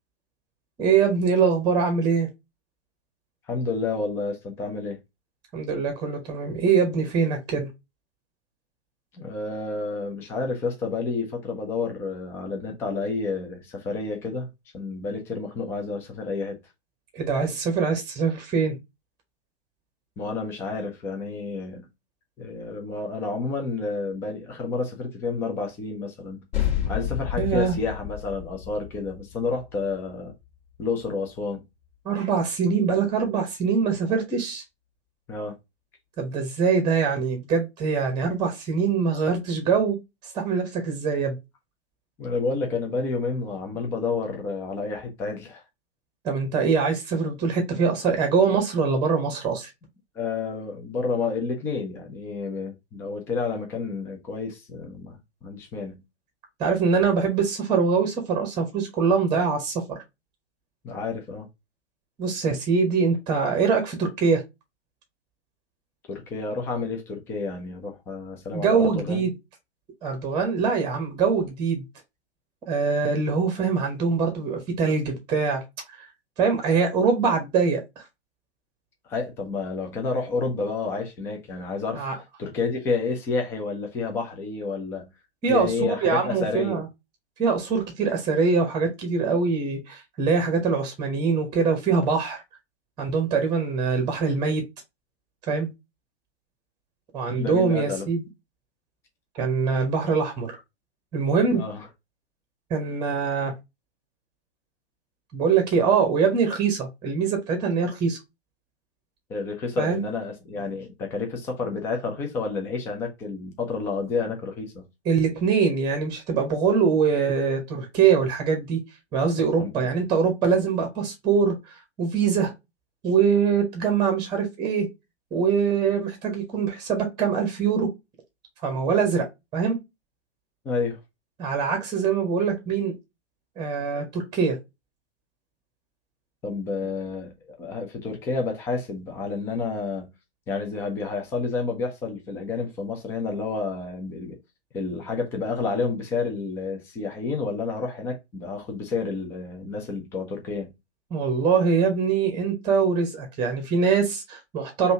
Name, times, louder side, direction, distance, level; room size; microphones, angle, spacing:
voice 1, 0.8-2.3 5.5-7.7 17.1-18.8 27.4-27.8 32.0-34.6 36.2-40.0 40.2-41.4 46.2-49.7 56.6-60.0 62.2-64.4 68.5-69.3 70.0-71.8 72.7-75.6 75.9-76.1 76.4-78.0 81.9-82.1 85.4-85.7 86.0-86.9 87.4-92.4 93.0-94.6 95.5-95.7 97.1-98.2 99.3-100.6 101.1-101.6 102.7-103.5 105.3-108.2 109.8-110.0 115.0-118.8 119.1-122.5 123.0-124.9 125.3-127.9 128.6-129.2 129.5-129.8 131.4-132.9 133.6-134.6 151.1-154.9, right 5 dB, 15° right, 1.0 m, -23 dB
voice 2, 3.5-5.0 9.1-16.6 20.2-21.9 22.4-26.5 26.9-30.3 30.8-31.7 35.3-35.5 42.2-45.6 50.1-55.2 55.4-56.0 60.8-61.5 66.1-69.2 79.1-82.1 82.4-85.1 85.5-86.8 97.4-98.1 101.5-101.8 109.3-114.9 119.6-119.9 130.6-131.0 136.4-140.1 140.5-144.4 144.7-150.7, left 4 dB, 5° left, 0.5 m, -30 dB
sound 1, 26.5-31.3, left 11 dB, 35° left, 3.0 m, -31 dB
5.4 x 2.7 x 2.7 m
figure-of-eight pair, 125°, 34 cm